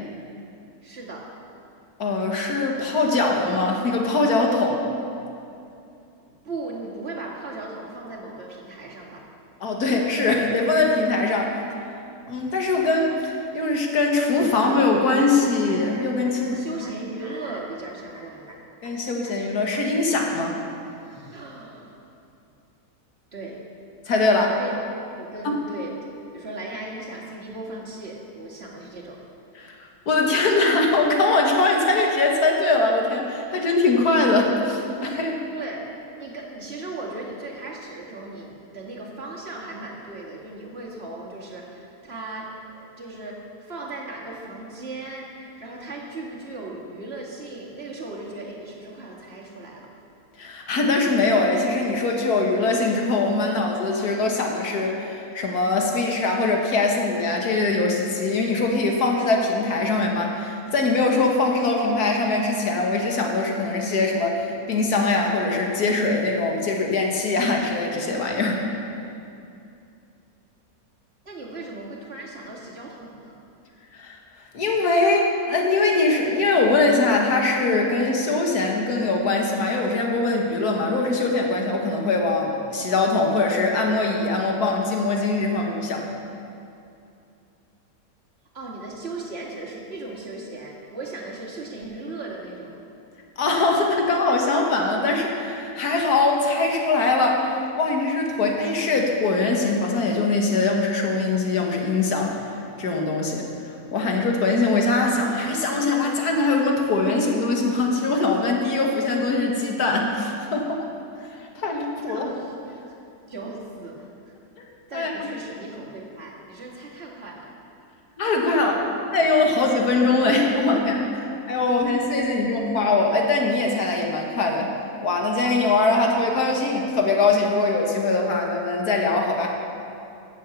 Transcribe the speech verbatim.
是的。呃，是泡脚的吗？那个泡脚桶。不，你不会把泡脚桶放在某个平台上吧？哦，对，是得放在平台上。嗯，但是又跟又是跟厨房没有关系，又跟休闲娱乐比较相关。跟休闲娱乐是音响吗？对，猜对了。对，比如说蓝牙音响、C D 播放器，我想的是这种。我的天哪！我刚往窗一猜就直接猜对了，我天，还真挺快的。对，你跟其实我觉得你最开始的时候，你的那个方向还蛮对的，就你会从就是它就是放在哪个房间，然后它具不具有娱乐性，那个时候我就觉得，哎，你是不是快要猜出来了？但是没有哎，其实你说具有娱乐性之后，我满脑子其实都想的是什么 Switch 啊或者 P S 五呀、啊、这类的游戏机，因为你说可以放置在平台上面嘛，在你没有说放置到平台上面之前，我一直想的都是可能一些什么冰箱呀，或者是接水的那种接水电器呀之类的这些玩意儿。那你为什么会突然想到洗脚桶呢？因为，呃，因为你是，因为我问了一下，它是跟休闲更有关系嘛？因为我之前不是问娱乐嘛，如果是休闲有关系，我可能会往洗脚桶或者是按摩椅、按摩棒、筋膜巾这方面想。哦，你的休闲指的是那种休闲，我想的是休闲娱乐的那种。哦，那刚好相反了，但是还好猜出来了。哇，你这是椭，哎，是椭圆形，好像也就那些，要么是收音机，要么是音响这种东西。我喊你说椭圆形，我一下想还想不起来，哇，家里面还有什么椭圆形的东西吗？其实我脑子里第一个浮现的东西是鸡蛋，太离谱了，笑死了。但确实你很会猜，你这猜太快了。太快了，那用了好几分钟嘞，我看。哎呦，我看谢谢你这么夸我，哎，但你也猜的也蛮快的。哇，那今天跟你玩的还特别高兴，特别高兴。如果有机会的话，咱们再聊，好吧？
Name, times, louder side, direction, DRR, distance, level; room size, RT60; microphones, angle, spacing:
voice 1, 0.8-1.2 6.2-9.2 16.3-18.5 21.3-22.0 23.3-23.6 24.4-24.7 25.2-29.2 35.5-35.9 36.2-49.9 71.2-73.4 88.5-92.7 112.0-113.0 113.3-114.3 114.9-117.5, right 2 dB, 45° right, -3 dB, 2.3 m, -37 dB
voice 2, 2.0-4.8 9.6-11.5 12.3-16.6 18.8-20.6 24.1-24.5 25.4-25.6 29.6-29.8 30.1-35.4 50.4-68.8 73.9-74.2 74.5-86.1 93.4-102.5 102.8-103.5 103.9-110.9 111.3-112.3 114.6-114.7 114.9-115.3 118.2-118.8 119.1-124.7 125.0-129.6, left 3 dB, 80° left, 1 dB, 1.9 m, -22 dB
sound 1, 14.4-16.9 17.2-18.5 18.8-18.9 19.2-19.3 19.7-19.8 20.9-21.9, equal, 10° right, 1.1 m, -39 dB
15.0 x 7.4 x 7.1 m, 2.6 s
omnidirectional pair, 1.6 m